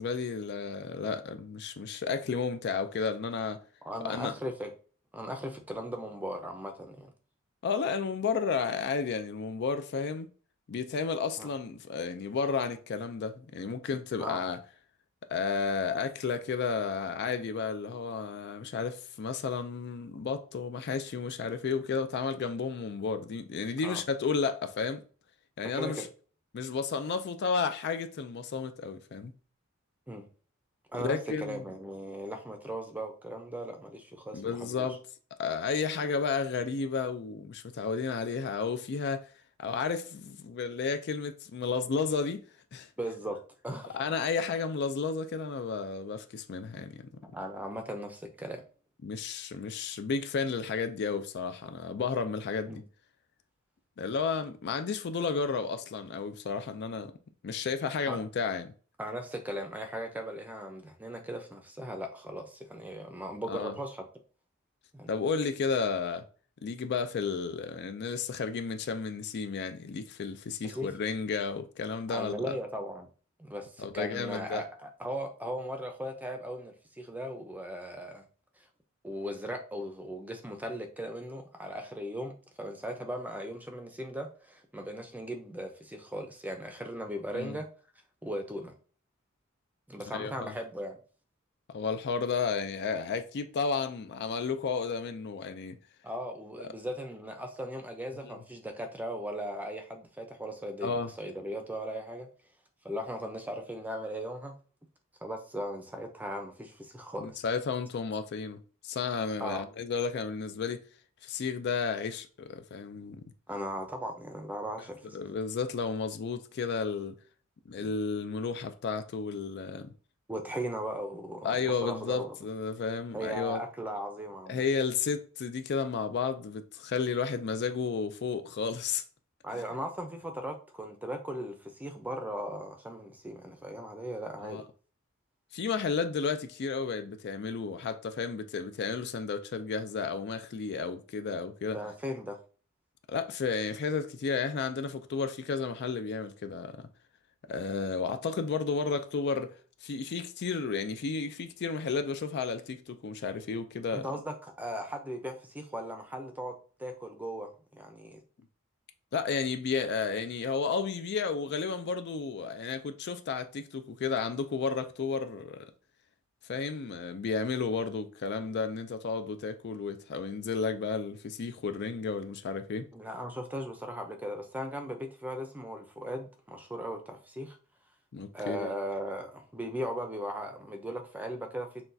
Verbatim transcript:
بالنسبة لي لا, لا مش مش أكل ممتع أو كده إن أنا انا أنا اخري في انا اخري في الكلام ده ممبار عامة يعني. اه لا الممبار عادي يعني الممبار فاهم بيتعمل اه اصلا ف- يعني بره عن الكلام ده يعني ممكن اه تبقى آه، اكله كده عادي بقى اللي هو مش عارف مثلا بط ومحاشي ومش عارف ايه وكده وتعمل جنبهم ممبار دي يعني دي مش اه هتقول لا فاهم ده يعني انا كده مش كده. مش بصنفه تبع حاجه المصامت قوي فاهم مم. انا نفس الكلام لكن يعني، لحمة راس بقى والكلام ده لا ماليش فيه خالص، ما بالظبط بحبوش. اي حاجه بقى غريبه ومش متعودين عليها او فيها او عارف اللي هي كلمه ملظلظه دي بالظبط. انا اي حاجه ملظلظه كده انا ب- بفكس منها يعني, يعني انا عامة نفس الكلام. مش مش بيك فان للحاجات دي قوي بصراحه انا بهرب من الحاجات دي مم. اللي هو ما عنديش فضول اجرب اصلا قوي بصراحه ان انا مش شايفها حاجه اه ممتعه يعني على نفس الكلام، اي حاجة كده بلاقيها مدهنينة كده في نفسها لا خلاص يعني ما اه بجربهاش حتى طب قول لي يعني. كده ليك بقى في ال ان لسه خارجين من شم النسيم يعني ليك في الفسيخ فسيخ، والرنجة والكلام ده انا ليا ولا طبعا، بس طب ده كان جامد ده هو هو مرة اخويا تعب قوي من الفسيخ ده و... وازرق وجسمه تلج كده منه على اخر اليوم، فمن ساعتها بقى مع يوم شم النسيم ده ما بقيناش نجيب فسيخ خالص يعني، اخرنا بيبقى امم رنجة وتونة. بس عامة ايوه انا فاهم بحبه يعني. هو الحوار ده يعني اكيد طبعا عمل لكم عقدة منه يعني اه وبالذات ان اصلا يوم اجازة مم. فمفيش دكاترة ولا اي حد فاتح ولا صيدلي- اه صيدليات ولا اي حاجة، فاللي احنا ما كناش عارفين نعمل ايه يومها، فبس بقى من ساعتها مفيش فسيخ من خالص. ساعتها وانتم مقاطعين بس انا أنا اه عايز اقول لك انا بالنسبة لي الفسيخ ده عيش فاهم انا طبعا يعني لا بعشق الفسيخ. بالذات لو مظبوط كده ال- الملوحة بتاعته وال... وطحينة بقى ايوه وبصل بالظبط اخضر، فاهم هي ايوه اكلة عظيمة عامة. هي الست دي كده مع بعض بتخلي الواحد مزاجه فوق خالص ايوه انا اصلا في فترات كنت باكل فسيخ بره شم النسيم يعني، في ايام عادية لا عادي. اه في محلات دلوقتي كتير قوي بقت بتعمله حتى فاهم بت... بتعمله سندوتشات جاهزة او مخلي او كده او كده ده فين ده؟ لا في يعني في حتت كتير يعني احنا عندنا في اكتوبر في كذا محل بيعمل كده أه واعتقد برضو بره اكتوبر في في كتير يعني في في كتير محلات بشوفها على التيك توك ومش عارف ايه انت وكده قصدك آه، حد بيبيع فسيخ ولا محل تقعد تاكل جوه يعني؟ لا يعني بيع آه، يعني هو اه بيبيع وغالبا برضو يعني انا كنت شفت على التيك توك وكده عندكم بره اكتوبر فاهم آه، بيعملوا برضو الكلام ده ان انت تقعد وتاكل ويتح- وينزل لك بقى الفسيخ والرنجة والمش عارف ايه لا انا ما شفتهاش بصراحة قبل كده، بس انا جنب بيتي في واحد اسمه الفؤاد مشهور قوي بتاع فسيخ. اوكي آه بيبيعوا بقى، بيبقى مديولك في علبة كده في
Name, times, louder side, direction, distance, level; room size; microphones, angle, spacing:
voice 1, 0.0-3.6 4.0-4.3 7.6-10.3 10.7-14.6 15.3-25.0 25.6-26.1 26.5-29.3 31.0-31.6 34.3-35.0 35.4-39.3 39.6-42.4 42.7-42.9 43.9-47.1 49.0-52.7 54.0-57.1 57.4-58.7 63.5-63.7 65.1-66.2 66.6-72.6 73.8-74.6 87.3-87.6 90.1-90.5 91.7-95.8 98.2-98.4 100.8-101.1 107.2-110.8 111.2-113.2 115.1-117.1 117.7-119.9 121.4-123.6 124.5-129.0 129.5-129.6 134.4-134.6 135.5-141.8 143.1-146.9 147.5-149.5 149.8-154.1 159.1-165.7 166.5-172.9 178.1-178.7, left 5 dB, 50° left, 0.4 m, -32 dB
voice 2, 3.8-4.7 5.1-7.1 11.4-11.5 14.2-14.4 23.8-24.0 25.7-26.1 30.1-30.3 30.9-34.9 43.0-43.4 43.6-44.1 47.2-48.6 52.7-52.8 58.1-58.2 59.0-64.0 64.9-65.1 70.6-70.9 72.1-73.1 73.4-78.2 79.0-87.7 88.2-88.7 89.9-91.0 96.0-102.3 102.8-104.6 105.2-107.4 109.4-109.6 113.5-115.2 117.8-117.9 120.3-122.4 123.1-124.6 129.4-134.6 141.7-142.4 153.9-156.5 156.8-158.2 172.9-177.6 178.3-181.7, equal, 10° right, 0.5 m, -38 dB
5.9 x 2.3 x 2.6 m
head